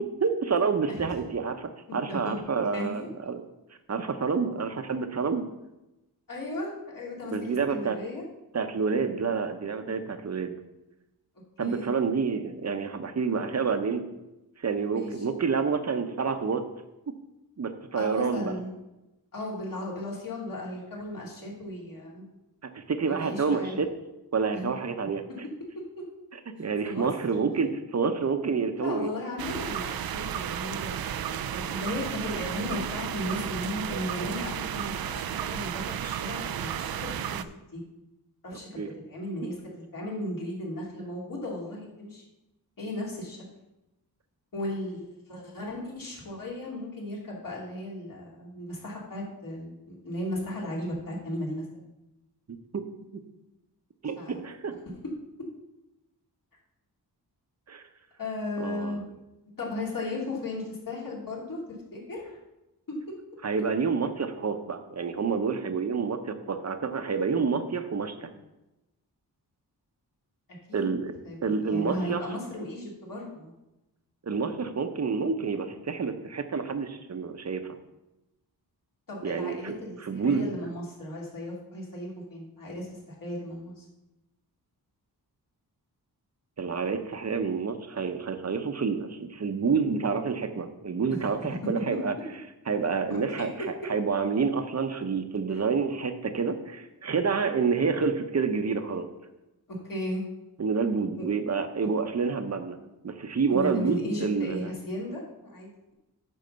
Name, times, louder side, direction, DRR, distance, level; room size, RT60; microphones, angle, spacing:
voice 1, 0.0-3.4 3.9-5.4 7.3-8.0 8.5-10.5 11.6-14.0 14.6-16.6 17.6-18.5 22.7-23.9 24.3-25.2 26.6-29.1 38.8-38.9 52.5-52.8 54.0-54.2 54.4-54.7 57.7-57.8 58.6-59.0 63.4-68.3 70.7-71.1 71.4-72.2 74.2-77.7 79.2-79.8 80.0-80.5 86.6-92.1 92.7-93.5 93.9-99.1 100.6-102.8 103.0-104.7, right 5 dB, 40° right, 7 dB, 0.9 m, -28 dB
voice 2, 1.9-2.4 2.7-3.1 6.3-8.2 11.6-11.9 14.9-15.2 18.0-18.7 19.3-22.2 23.1-23.7 24.5-24.7 26.0-26.1 26.8-27.1 28.8-37.8 38.4-38.8 39.1-42.2 42.8-43.4 44.5-51.8 54.2-54.4 54.8-54.9 58.2-59.0 59.6-61.6 61.9-62.4 62.9-63.2 70.7-70.9 71.2-73.5 79.1-83.9 91.1-91.8 93.1-93.7 95.5-95.6 99.7-100.2 103.5-105.9, left 1 dB, 55° left, -4 dB, 2.9 m, -36 dB
sound 1, 29.4-37.4, right 10 dB, 65° right, 0.5 m, -33 dB
9.2 x 4.2 x 6.8 m, 0.97 s
wide cardioid pair, 90°, 39 cm